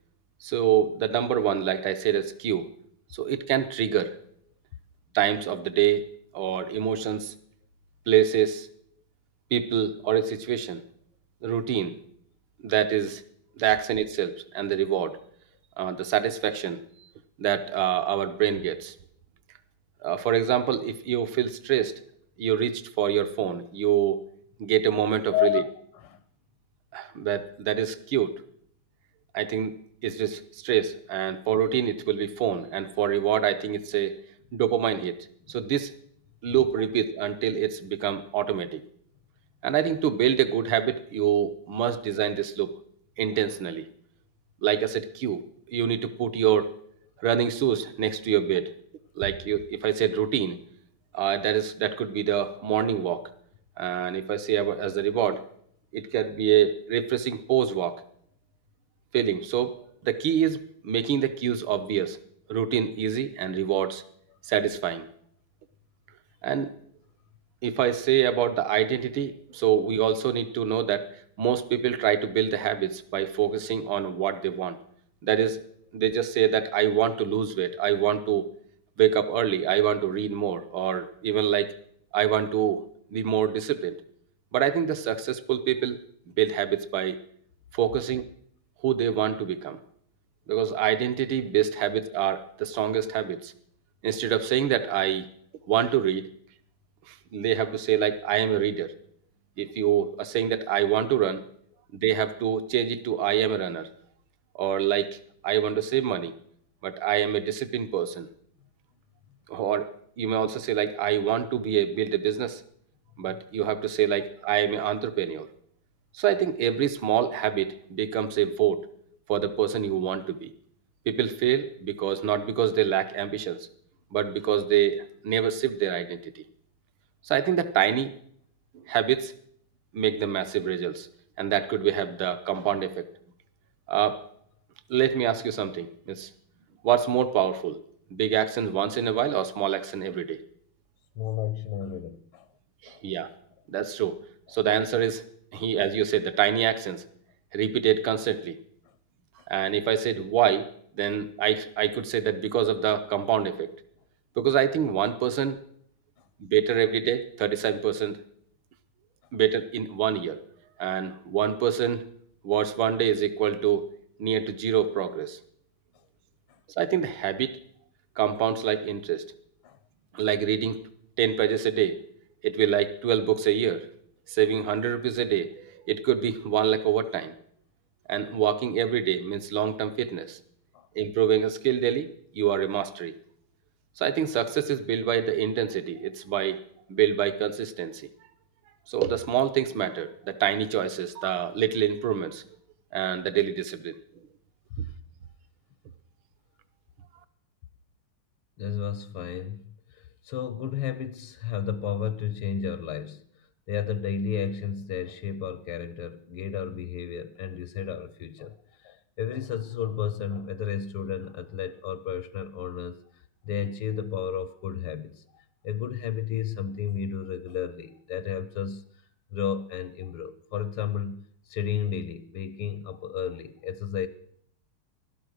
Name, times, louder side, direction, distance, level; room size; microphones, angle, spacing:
voice 1, 0.4-2.7 3.1-4.2 5.1-7.3 8.1-8.7 9.5-10.8 11.4-12.0 12.6-13.2 13.6-15.2 15.8-16.8 17.4-18.9 20.0-21.9 22.4-24.2 24.6-25.6 26.9-28.3 29.3-29.8 30.0-34.2 34.5-35.2 35.5-35.9 36.4-38.8 39.6-42.7 43.2-43.8 44.6-45.4 45.7-46.7 47.2-48.7 49.2-50.6 51.1-53.2 53.8-55.4 55.9-58.0 59.1-62.2 62.5-64.0 64.5-65.1 66.4-66.7 67.6-71.1 71.4-74.8 75.2-75.6 75.9-78.5 79.0-81.7 82.1-82.8 83.1-84.0 84.5-86.0 86.4-87.2 87.7-88.2 88.8-89.8 90.5-93.5 94.0-95.3 95.7-96.3 97.1-98.9 99.6-101.4 101.9-103.9 104.6-106.3 106.8-108.3 109.5-112.6 113.2-115.5 116.1-118.9 119.3-120.5 121.1-123.7 124.1-126.4 127.2-128.1 128.9-129.3 129.9-131.1 131.4-133.1 133.9-134.2 134.9-136.3 136.8-137.8 138.1-140.4 142.8-143.3 143.7-144.2 144.5-145.2 145.5-147.0 147.5-148.6 149.5-150.7 151.0-153.7 154.4-155.6 156.4-158.2 159.3-160.4 160.8-162.0 162.4-163.9 164.2-165.4 166.8-167.6 168.2-169.2 170.1-170.8 171.2-172.0 172.4-173.9 174.3-177.3 178.1-180.4 180.9-182.1 182.3-183.1 184.0-186.6 186.9-188.1 188.9-192.4 192.9-193.9, right 10 dB, 75° right, 1.6 m, -25 dB
voice 2, 25.3-26.2 141.2-142.5 142.9-143.0 145.6-145.7 166.5-166.6 169.6-169.8 180.7-180.9 194.7-194.8 198.6-199.6 199.9-203.3 203.7-208.6 208.8-213.0 213.4-215.2 215.6-218.8 219.3-224.1, left 9 dB, 85° left, 1.7 m, -32 dB
16.5 x 12.0 x 6.4 m
omnidirectional pair, 2.3 m